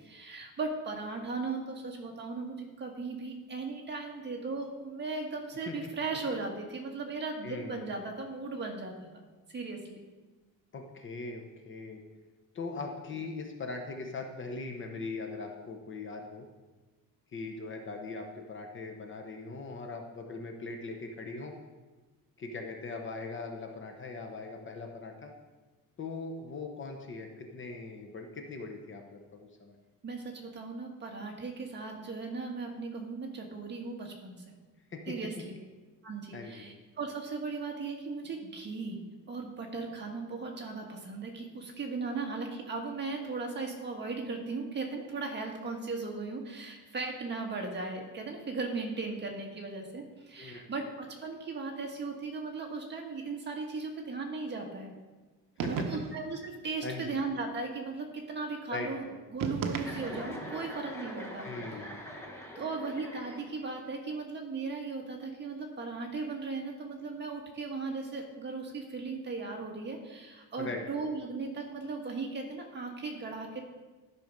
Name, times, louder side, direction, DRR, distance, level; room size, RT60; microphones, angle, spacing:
voice 1, 0.0-9.1 9.5-10.0 30.0-34.5 35.1-35.5 36.0-39.0 39.3-54.9 55.6-59.0 59.3-61.4 62.5-73.6, right 4 dB, 30° right, 1 dB, 1.5 m, -37 dB
voice 2, 7.4-7.8 10.7-12.0 12.5-16.5 17.3-21.5 22.4-25.3 26.0-29.7 34.9-35.1 36.3-36.7 50.4-50.6 55.6-55.8 56.8-57.1 58.7-59.2 61.4-62.0 70.6-70.8, left 3 dB, 35° left, 3 dB, 0.9 m, -40 dB
sound 1, 55.6-56.3 59.4-60.4, right 5 dB, 60° right, 0.9 m, -35 dB
Chuckle chortle, 59.7-63.8, left 1 dB, 5° left, 1.3 m, -43 dB
12.5 x 6.1 x 5.2 m, 1.3 s
cardioid pair, 175°, 37 cm